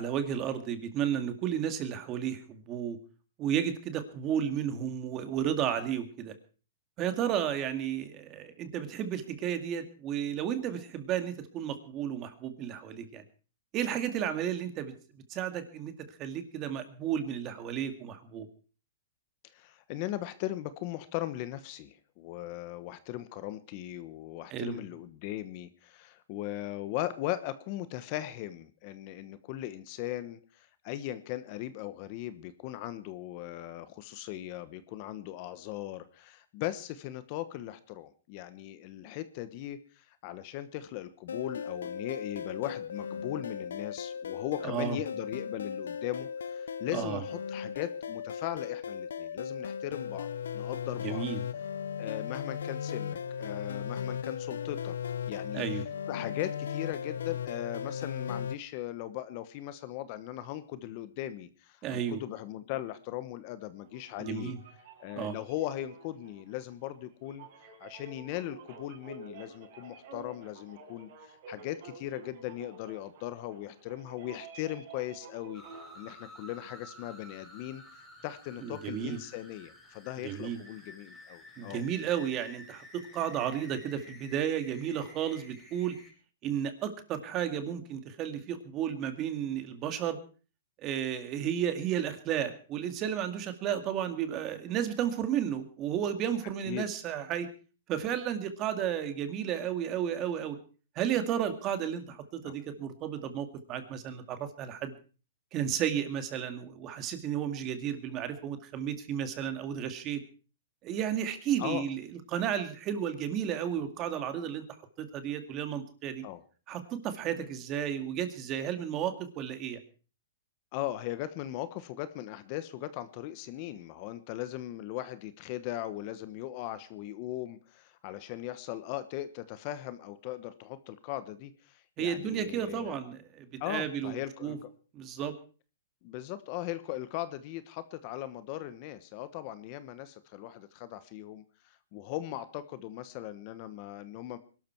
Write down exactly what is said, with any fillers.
على وجه الأرض بيتمنى إن كل الناس اللي حواليه يحبوه، ويجد كده قبول منهم و ورضا عليه وكده. فيا ترى يعني آآ أنت بتحب الحكاية ديّة؟ ولو أنت بتحبها إن أنت تكون مقبول ومحبوب من اللي حواليك يعني، إيه الحاجات العملية اللي أنت بت بتساعدك إن أنت تخلّيك كده مقبول من اللي حواليك ومحبوب؟ إن أنا باحترم باكون محترم لنفسي، و واحترم كرامتي، واحترم حلو. اللي قدّامي، و و وأكون متفهم إن إن كل إنسان أيًا كان قريب أو غريب بيكون عنده آه، خصوصية، بيكون عنده أعذار، بس في نطاق الاحترام. يعني الحتّة دي علشان تخلق القبول أو إن ي يبقى الواحد مقبول من الناس، وهو كمان آه. يقدر يقبل اللي قدّامه، لازم آه. نحط حاجات متفاعلة إحنا الاتنين، لازم نحترم بعض، نقدّر بعض. جميل. آآ مهمًا كان سِنّك، آآ مهمًا كان سُلطتك، يعني أيوه. حاجات كتيرة جدًا. آآ مثلًا ما عنديش آه، لو ب لو في مثلًا وضع إن أنا هانقد اللي قدّامي، أنقده أيوه. بمنتهى الاحترام والأدب، ما اجيش عليه. جميل. آآ لو آه. هو هينقدني لازم برضه يكون عشان ينال القبول منّي، لازم يكون محترم، لازم يكون حاجات كتيرة جدًا يقدر يقدّرها ويحترمها، ويحترم كويس أوي إن إحنا كُلّنا حاجة اسمها بني آدمين تحت نطاق جميل. الإنسانية، فده هيخلق جميل. قبول جميل أوي. آه. جميل أوي، يعني أنت حطيت قاعدة عريضة كده في البداية جميلة خالص بتقول إن أكتر حاجة ممكن تخلّي في قبول ما بين البشر آآ هي هي الأخلاق، والإنسان اللي ما عندوش أخلاق طبعًا بيبقى الناس بتنفر منه، وهو بينفر من أكيد. الناس حي ففعلًا دي قاعدة جميلة أوي، أوي، أوي، أوي. هل يا ترى القاعدة اللي أنت حطيتها دي كانت مرتبطة بموقف معاك مثلًا اتعرّفت على حد كان سيء مثلًا و وحسيت إن هو مش جدير بالمعرفة واتخميت فيه مثلًا أو اتغشيت؟ يعني احكِ لي آه. ال القناعة الحلوة الجميلة أوي والقاعدة العريضة اللي أنت حطيتها ديّة واللي هي المنطقية دي، آه. حطيتها في حياتك إزاي وجات إزاي؟ هل من مواقف والّا إيه يعني؟ آه، هي جات من مواقف وجات من أحداث وجات عن طريق سنين، ما هو أنت لازم الواحد يتخدع ولازم يُقع ش ويقوم علشان يحصل آه، ت تتفهم أو تقدر تحط القاعدة دي. هي الدنيا يعني كده طبعًا آه، بتقابل فهي الق وبتشوف الق بالضبط. بالضبط آه، هي الق القاعدة دي اتحطّت على مدار الناس. آه طبعًا ياما ناس اتخ الواحد اتخدع فيهم، وهُم اعتقدوا مثلًا إن أنا ما إن هُم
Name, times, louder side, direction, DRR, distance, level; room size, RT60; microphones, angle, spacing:
voice 1, 0.0-3.0 3.4-6.3 7.0-13.2 13.7-14.9 15.3-15.9 16.2-18.5 24.5-24.8 44.6-45.0 46.9-47.2 51.0-51.4 55.5-55.8 61.8-62.2 64.2-64.6 65.2-65.4 78.6-79.2 80.2-80.6 81.6-86.0 86.4-90.2 90.8-97.5 97.9-100.6 101.0-104.9 105.5-110.2 110.8-112.0 112.3-114.6 115.0-116.2 116.7-119.8 132.0-134.6 134.9-135.3, right 9 dB, 25° right, 8 dB, 2.2 m, -33 dB
voice 2, 19.5-50.3 50.5-51.3 52.0-55.0 55.3-55.6 56.1-64.5 65.0-67.5 67.8-75.6 75.9-81.8 96.7-96.9 102.4-102.5 111.6-111.8 116.2-116.4 120.7-132.9 133.6-134.7 136.0-141.4 141.9-144.4, left 14 dB, 35° left, 13 dB, 1.1 m, -39 dB
sound 1, 41.3-58.6, left 7 dB, 90° left, 0.8 m, -37 dB
sound 2, 63.9-76.0, right 3 dB, 45° right, 5.1 m, -50 dB
sound 3, 75.5-86.1, left 1 dB, ahead, 5.3 m, -52 dB
22.0 x 12.5 x 4.6 m, 0.38 s
hypercardioid pair, 155°, 0 cm